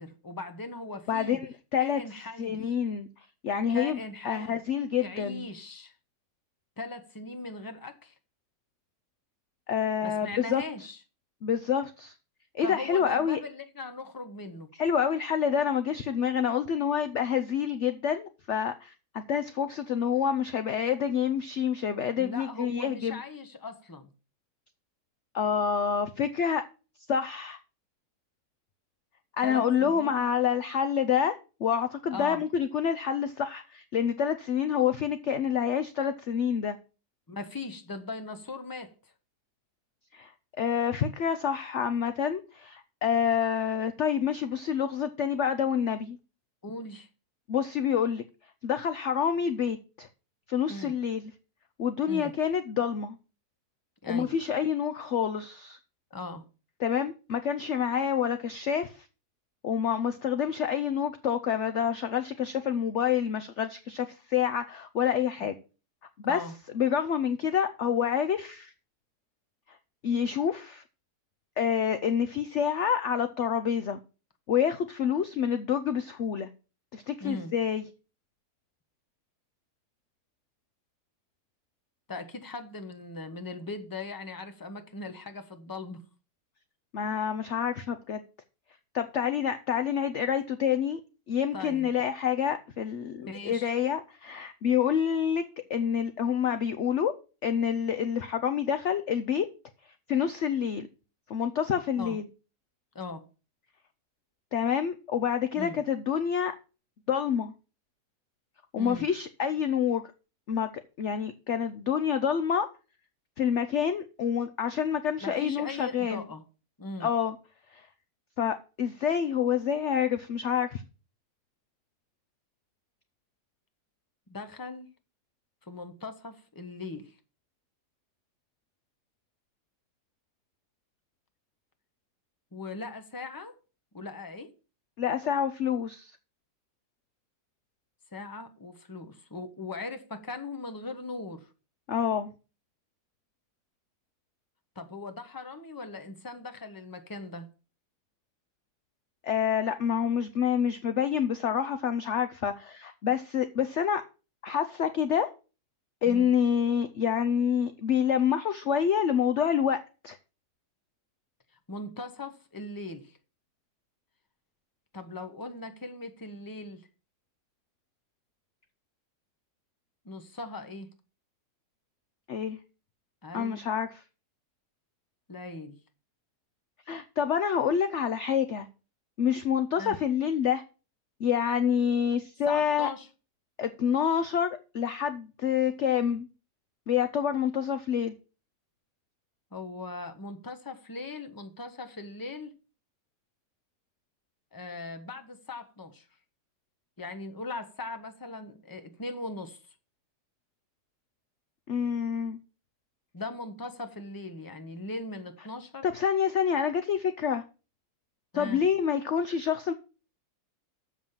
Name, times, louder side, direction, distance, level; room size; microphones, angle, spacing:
voice 1, 0.0-1.4 1.8-2.7 3.7-4.6 5.0-5.9 6.8-8.1 10.0-11.0 12.6-14.7 22.2-24.1 29.4-30.3 32.1-32.4 37.3-38.9 46.6-47.1 50.7-50.9 52.1-52.3 54.0-54.3 56.1-56.4 65.4-65.5 66.2-66.5 77.2-77.5 82.1-86.0 91.5-91.9 93.2-93.7 102.0-102.2 102.9-103.2 105.5-105.8 108.7-109.1 115.2-116.4 116.8-117.1 124.3-124.9 125.7-127.1 132.5-133.6 133.9-134.5 138.1-141.5 144.7-147.5 156.0-156.3 161.7-163.2 164.9-166.9 170.0-170.9 173.2-173.7 175.3-175.8 179.8-180.0 182.5-183.1 189.5-192.6 194.5-196.1 197.0-199.6 203.1-205.9 208.3-208.6, left 3 dB, 15° left, 0.9 m, -39 dB
voice 2, 1.1-2.0 2.4-3.1 3.4-4.0 4.2-5.4 9.7-10.6 11.4-12.1 12.5-13.4 14.8-23.2 25.3-26.6 27.1-27.6 29.4-31.4 31.6-36.8 40.1-40.3 40.6-46.2 47.5-48.2 48.6-50.1 50.5-51.3 51.8-53.2 54.1-55.8 56.8-59.0 59.6-65.5 66.2-66.4 66.7-68.7 70.0-70.8 71.6-74.0 74.5-76.5 76.9-77.8 86.9-88.2 88.9-91.0 91.3-95.4 95.7-97.1 97.4-99.5 100.1-100.9 101.3-102.3 104.5-106.5 107.1-107.5 108.7-110.0 110.5-110.7 111.0-112.7 113.4-116.2 117.0-117.3 117.7-117.8 118.4-120.8 135.0-136.1 141.9-142.3 149.2-154.0 154.4-155.3 156.0-159.8 160.0-160.2 172.3-172.6 173.3-174.0 176.9-178.7 179.2-180.6 181.2-182.9 183.6-186.3 186.9-188.1 201.7-202.4 205.8-207.4 208.3-209.7, left 8 dB, 60° left, 0.8 m, -27 dB
7.2 x 6.1 x 7.2 m
omnidirectional pair, 1.7 m